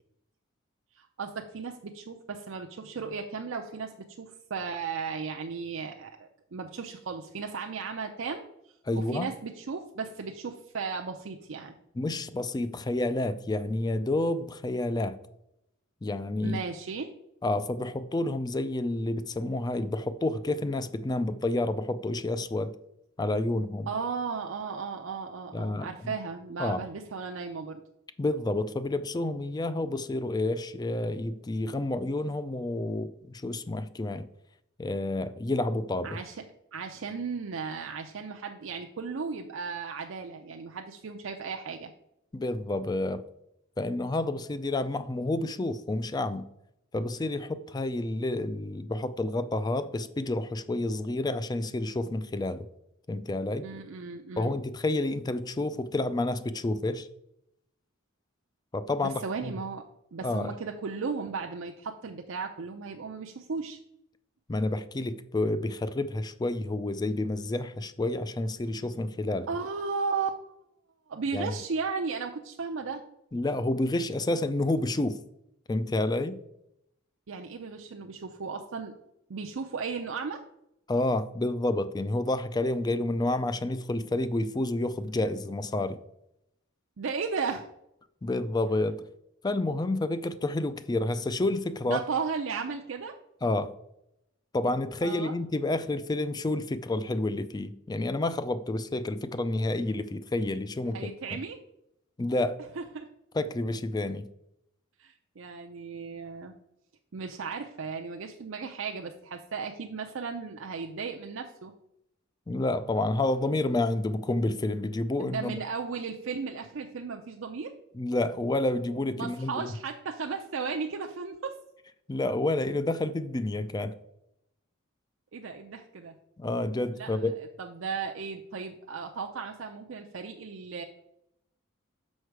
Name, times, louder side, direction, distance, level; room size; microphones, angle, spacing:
voice 1, 0.9-8.4 8.9-11.8 16.4-17.1 23.9-27.8 36.0-36.4 36.7-41.9 53.6-54.6 59.0-59.8 60.1-63.8 69.5-70.3 71.1-73.0 77.3-78.9 79.3-80.4 87.0-87.7 91.8-93.1 95.0-95.3 100.8-101.6 102.8-103.1 105.0-106.5 107.1-111.7 115.2-117.7 119.2-121.5 125.3-126.1 126.9-127.3 127.6-130.8, right 5 dB, 65° right, 0.5 m, -35 dB
voice 2, 8.9-9.3 12.0-15.2 16.0-16.6 17.4-22.8 23.2-23.9 25.5-26.1 26.6-26.8 28.2-34.3 34.8-36.2 42.3-43.2 43.8-46.4 46.9-52.7 53.1-53.7 54.4-57.1 58.7-59.5 60.2-60.5 64.5-69.5 71.3-71.6 73.3-75.2 75.7-76.4 80.9-86.0 88.2-89.0 89.4-92.0 93.4-93.7 94.5-101.4 102.2-102.6 103.3-104.3 112.5-115.6 117.9-119.7 122.1-124.0 126.4-127.3, left 2 dB, 20° left, 0.4 m, -29 dB
6.4 x 5.5 x 4.6 m
head